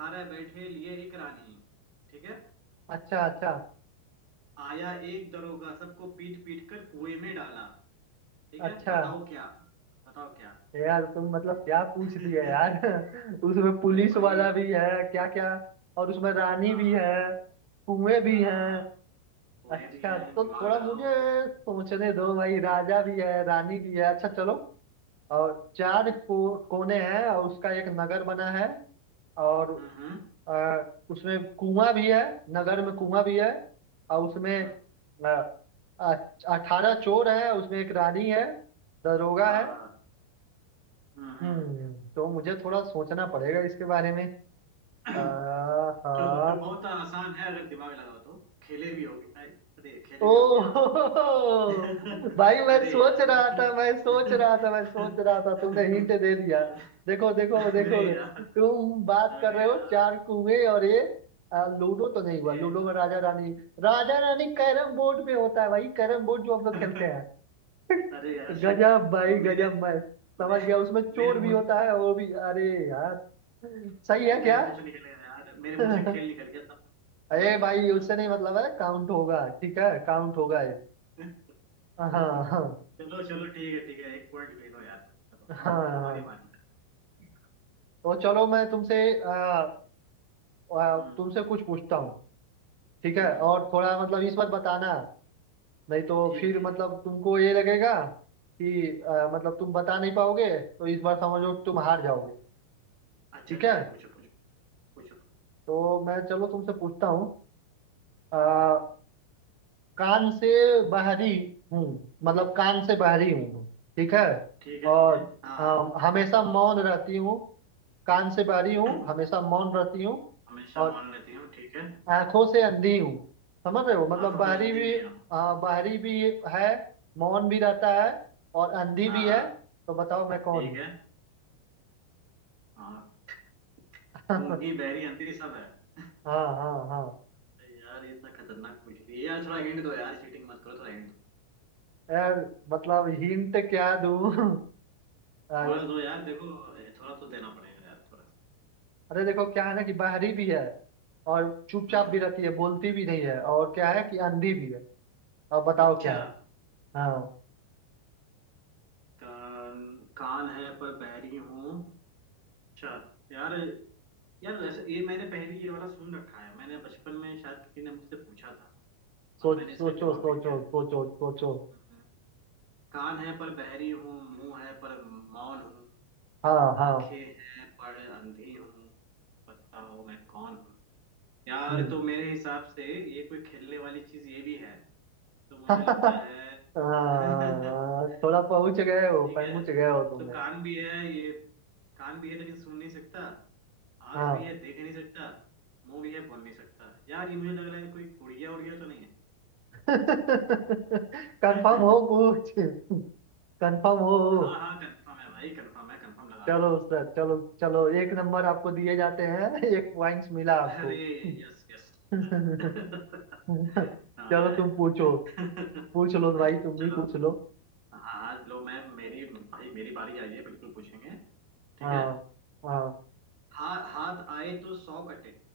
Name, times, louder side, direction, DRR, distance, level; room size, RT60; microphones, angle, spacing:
voice 1, 0.0-1.6 2.1-2.4 4.6-7.8 8.5-9.5 10.1-10.6 11.5-11.6 12.0-13.1 13.9-14.4 16.7-17.1 18.3-18.8 19.6-21.2 25.9-26.2 29.8-30.2 34.6-34.7 39.4-39.9 41.2-41.7 45.0-45.4 46.2-50.8 51.7-53.6 54.1-54.5 54.8-56.1 56.5-56.9 57.6-58.4 59.3-60.0 62.5-63.0 66.7-67.1 68.1-68.8 69.3-69.7 70.4-70.7 71.1-71.6 74.2-76.6 77.3-78.1 81.2-81.4 82.1-82.3 83.0-85.0 85.6-86.4 87.2-87.3 91.0-91.2 93.2-93.5 96.3-96.7 103.3-104.3 105.0-105.2 114.7-115.8 118.9-119.0 120.5-122.0 124.2-125.1 129.1-129.4 130.5-131.0 132.8-133.0 134.4-136.1 137.6-141.1 145.6-148.3 151.9-152.2 155.8-156.3 159.2-161.9 162.8-163.0 163.3-163.8 164.4-168.0 168.3-168.7 169.5-170.6 171.9-172.0 172.9-175.9 176.8-178.9 179.7-180.7 181.5-184.8 185.5-186.6 187.1-187.7 188.1-188.2 189.3-189.6 190.3-191.4 192.0-193.4 194.0-195.4 195.8-199.1 201.5-201.8 204.3-206.7 210.6-211.9 212.2-212.3 212.6-213.2 213.6-214.6 215.0-215.1 215.4-215.9 216.4-217.0 217.9-221.2 221.8-222.1 223.5-225.3, right 4 dB, 85° right, 2 dB, 6.1 m, -39 dB
voice 2, 2.9-3.6 8.6-9.1 10.7-15.6 16.0-17.4 17.9-18.8 19.7-24.6 25.3-28.8 29.4-29.8 30.5-33.6 34.1-34.7 35.2-35.5 36.0-38.5 39.0-39.7 41.4-44.3 45.2-46.6 50.2-51.9 52.2-56.7 57.1-58.2 58.6-61.2 61.5-67.2 67.9-68.1 68.5-70.0 70.4-73.2 73.6-74.7 75.8-76.2 77.3-80.8 82.0-82.7 85.5-86.2 88.0-89.8 90.7-92.1 93.0-95.1 95.9-98.1 98.6-102.3 103.5-103.9 105.7-107.3 108.3-108.8 110.0-111.5 111.7-113.7 114.0-114.4 114.9-115.2 115.6-117.4 118.1-120.2 120.8-120.9 122.1-123.2 123.7-125.0 125.3-126.8 127.2-128.2 128.5-129.5 129.9-130.7 134.3-134.6 136.3-137.1 142.1-144.6 145.5-145.8 149.1-150.7 151.3-154.8 155.5-156.2 156.9-157.3 169.4-171.6 176.4-177.0 181.7-181.9 185.7-186.2 186.8-190.4 194.1-194.4 199.9-203.0 203.6-204.5 206.5-211.0 211.2-211.3 212.1-212.7 213.5-213.9 214.3-215.2 216.0-217.4 221.8-222.2 222.6-222.9, right 8 dB, 60° right, 6 dB, 3.7 m, -25 dB
27.5 x 15.0 x 3.2 m, 0.39 s
omnidirectional pair, 5.7 m